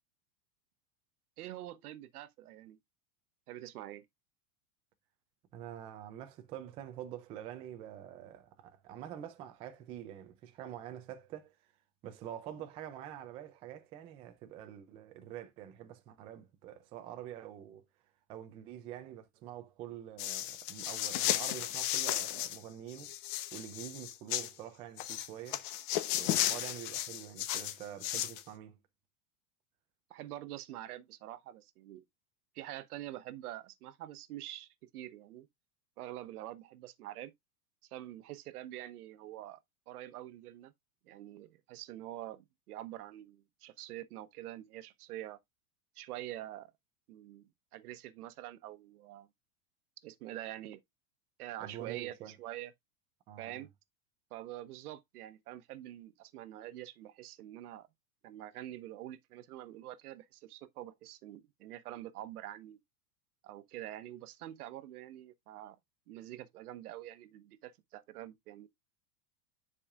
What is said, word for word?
ايه هو الطيب بتاعك في الاغاني؟ تحب تسمع ايه؟ انا عن نفسي الطيب بتاعي المفضل في الاغاني ب... عامه بسمع حاجات كتير، يعني مفيش حاجه معينه ثابته. بس لو افضل حاجه معينه على باقي الحاجات يعني هي هتبقى ال- الراب. يعني بحب اسمع راب سواء عربي او او انجليزي، يعني بسمعه بكل او العربي بسمعه بكل مغنيينه، والانجليزي مش كلهم الصراحه، يعني فيه شويه. الحوار يعني بيبقى حلو. يعني كده انت بتحب تسمع مين؟ بحب برضه اسمع راب بصراحة، بس يعني في حاجات تانية بحب اسمعها بس مش كتير يعني. في اغلب الاوقات بحب اسمع راب بسبب بحس الراب يعني هو قريب قوي لجيلنا. يعني بحس ان هو بيعبر عن شخصيتنا وكده، ان هي شخصية شوية اجريسيف مثلا، او اسمه ايه ده يعني، عدوانيه عشوائية شويه. شوية. فاهم؟ اه. فبالظبط يعني، فانا بحب إن اسمع النوعيه دي عشان بحس ان انا لما اغني بقول الكلمات اللي هم بيقولوها كده بحس بثقه، وبحس ان إن هي فعلا بتعبر عني او كده يعني، وبستمتع برضه يعني. فالمزيكا بتبقى جامده قوي يعني، بالبيتات بتاعت الراب يعني.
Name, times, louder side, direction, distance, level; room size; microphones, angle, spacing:
voice 1, 1.4-2.8 3.5-4.0 30.1-32.0 32.5-35.5 36.0-37.3 37.9-39.6 39.9-40.7 41.0-45.4 45.9-46.7 47.1-49.3 50.0-50.8 51.4-52.7 53.4-53.7 54.3-57.9 58.2-62.8 63.4-65.8 66.1-68.7, right 14 dB, 85° right, 1.0 m, -46 dB
voice 2, 5.5-11.6 12.0-17.8 18.3-23.1 23.5-25.6 26.1-28.8 51.6-52.3 53.3-53.6, right 11 dB, 15° right, 0.3 m, -46 dB
sound 1, 20.2-22.6 22.9-24.5 25.0-28.4, left 13 dB, 45° left, 0.9 m, -34 dB
10.0 x 4.8 x 2.4 m
supercardioid pair, 155°, 44 cm